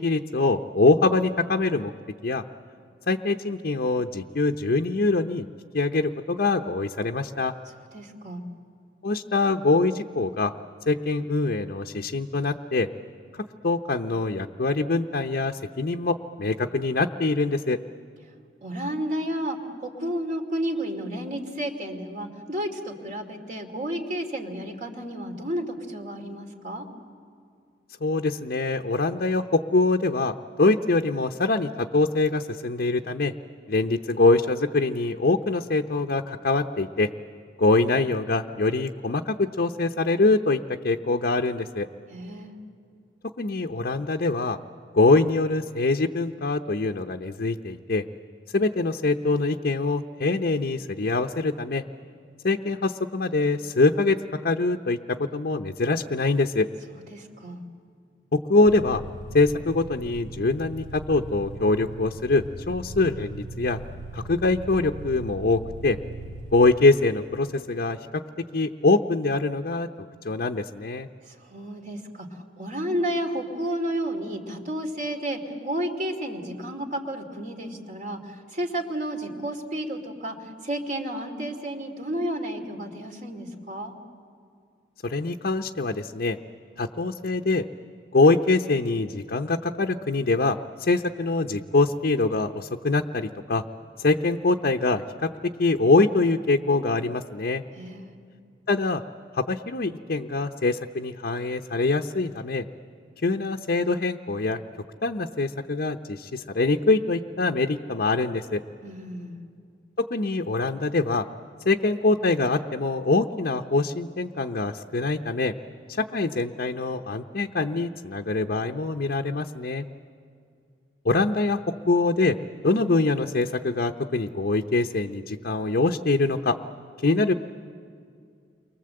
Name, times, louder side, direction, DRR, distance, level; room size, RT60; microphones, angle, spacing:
voice 1, 0.0-1.9 2.2-2.4 3.1-5.4 5.7-7.5 9.0-10.5 10.9-12.9 13.3-17.8 28.0-33.3 33.7-37.1 37.6-41.9 43.4-44.6 44.9-48.0 48.5-51.8 52.4-54.2 54.4-56.7 58.3-59.0 59.3-63.8 64.1-66.0 66.5-68.2 68.5-69.9 70.2-71.1 85.0-86.4 86.8-87.6 88.1-93.6 94.0-95.3 95.6-97.6 98.7-99.0 99.3-102.6 103.2-104.6 105.0-108.6 110.1-111.2 111.7-115.5 116.0-119.8 121.0-121.6 121.9-122.4 122.6-126.6 127.0-127.3, left 3 dB, 60° left, 3 dB, 0.7 m, -24 dB
voice 2, 7.9-8.4 18.6-26.9 42.1-42.5 57.1-57.6 71.3-83.9 97.7-98.1 108.8-109.4, equal, 45° right, 3 dB, 2.7 m, -32 dB
sound 1, 58.6-66.7, right 1 dB, 75° right, 2.4 m, -39 dB
29.5 x 23.5 x 7.7 m, 2.3 s
head